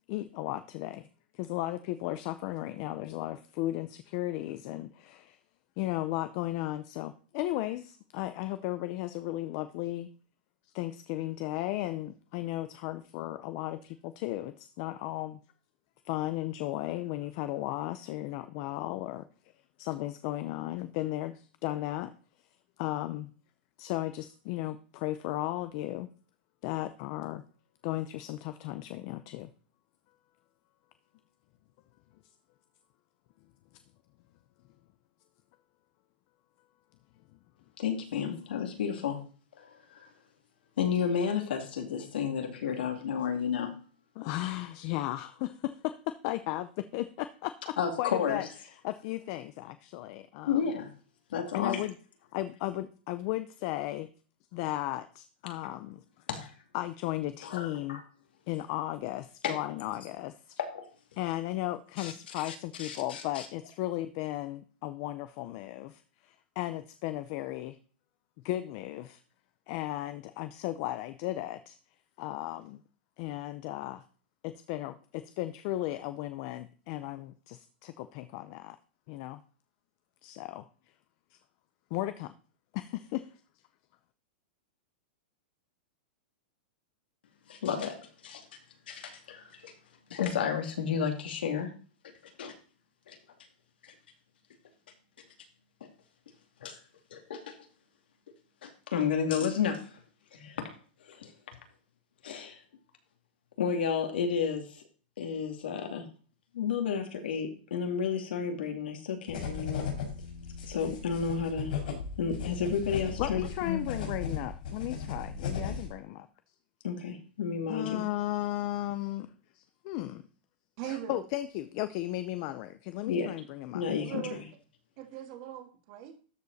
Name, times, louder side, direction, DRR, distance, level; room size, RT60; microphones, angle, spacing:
voice 1, 0.1-1.1 1.3-5.4 5.8-10.1 10.7-15.4 16.0-19.3 19.8-22.1 22.8-23.3 23.8-26.1 26.6-27.4 27.8-29.5 44.2-48.5 48.8-50.6 51.5-51.9 52.3-54.1 54.5-56.0 56.7-58.0 58.5-60.6 61.2-67.8 68.4-69.2 69.7-71.8 72.2-72.8 73.2-74.0 74.4-78.8 79.1-79.4 80.2-80.7 81.3-81.4 81.9-82.3 82.7-83.3 113.2-116.3 117.7-119.3 119.5-120.2 120.8-124.2, left 15 dB, 30° left, 12 dB, 0.5 m, -35 dB
voice 2, 37.8-39.2 39.6-40.1 40.8-43.8 47.8-48.4 50.5-50.9 51.3-51.8 56.3-56.5 57.4-58.0 59.4-59.6 60.6-60.9 62.0-63.5 87.5-88.0 88.2-88.4 88.9-89.7 90.1-91.7 92.0-92.1 92.4-92.5 93.1-93.2 93.8-93.9 95.8-95.9 96.6-96.8 97.1-97.6 98.6-99.9 100.3-100.7 101.1-101.3 102.2-102.6 103.6-104.8 105.2-106.1 106.5-109.8 110.7-111.7 112.2-113.8 116.8-118.0 123.1-123.3 123.7-124.4, left 7 dB, 85° left, 4 dB, 2.6 m, -32 dB
sound 1, 109.3-115.9, left 6 dB, 65° left, 4.5 m, -36 dB
voice 3, 120.8-121.3 124.0-124.4 125.0-126.1, right 11 dB, 35° right, 5 dB, 1.9 m, -40 dB
13.0 x 5.2 x 4.0 m, 0.40 s
supercardioid pair, 175°, 5 cm